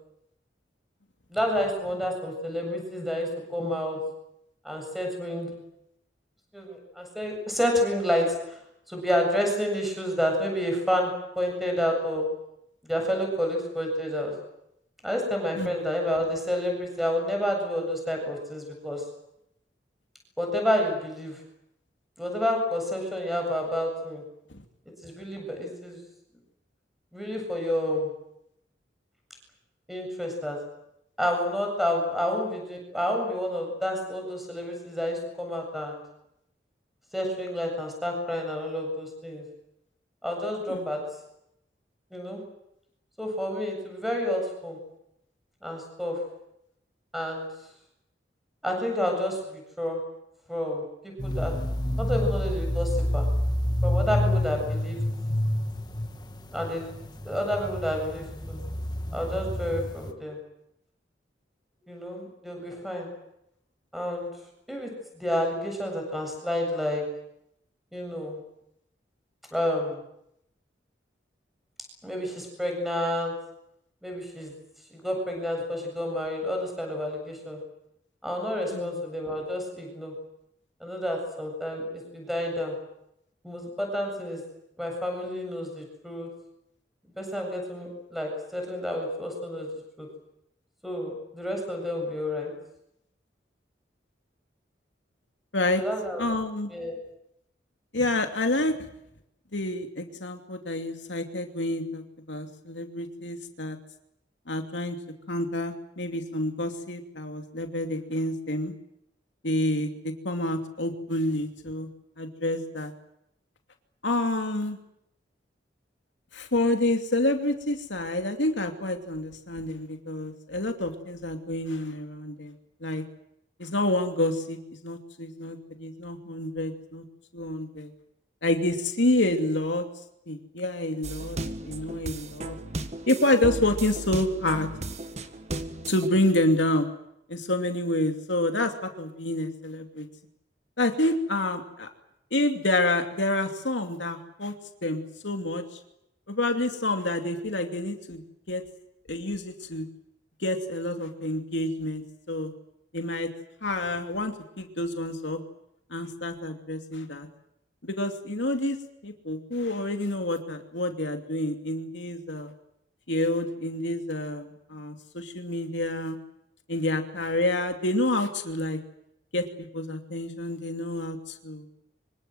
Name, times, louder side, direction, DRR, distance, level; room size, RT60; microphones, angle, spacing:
voice 1, 1.3-4.0 4.6-5.5 6.5-8.6 8.9-12.3 12.8-14.3 15.0-19.0 20.4-21.4 22.2-24.2 25.0-26.0 27.1-28.1 29.9-30.6 31.2-36.0 37.1-39.4 40.2-41.0 42.1-42.4 43.2-44.8 45.6-46.2 47.1-47.5 48.6-50.0 50.5-51.5 52.0-53.3 53.8-55.0 56.5-56.9 57.2-58.6 59.1-60.4 61.9-63.1 63.9-64.3 64.7-64.9 65.2-67.0 67.9-68.4 69.5-70.0 72.0-73.3 74.0-74.5 74.9-77.6 78.2-80.1 80.8-82.8 83.4-84.4 84.8-86.3 87.2-89.7 90.0-90.1 90.8-92.5 95.7-96.2 96.7-97.0, left 1 dB, ahead, 2 dB, 7.7 m, -29 dB
sound 1, 51.2-60.1, left 1 dB, 25° left, 1.5 m, -28 dB
voice 2, 95.5-95.8 96.2-96.7 97.9-98.9 99.5-103.8 104.5-105.0 105.3-108.7 109.4-111.9 112.2-112.9 114.0-114.8 116.3-122.5 122.8-123.0 123.6-127.0 127.3-127.9 128.4-129.9 130.3-131.4 131.6-132.6 133.1-134.7 135.9-136.9 137.3-140.1 140.8-141.9 142.3-144.5 144.8-145.8 146.3-148.6 149.1-149.9 150.4-152.0 152.3-152.5 152.9-153.3 153.6-155.4 155.9-157.3 157.8-158.8 159.0-162.5 163.1-166.2 166.7-168.8 169.3-171.7, left 1 dB, 90° left, 5 dB, 2.7 m, -28 dB
sound 2, 131.0-136.1, right 2 dB, 35° right, 1.5 m, -35 dB
25.0 x 25.0 x 7.9 m, 0.79 s
head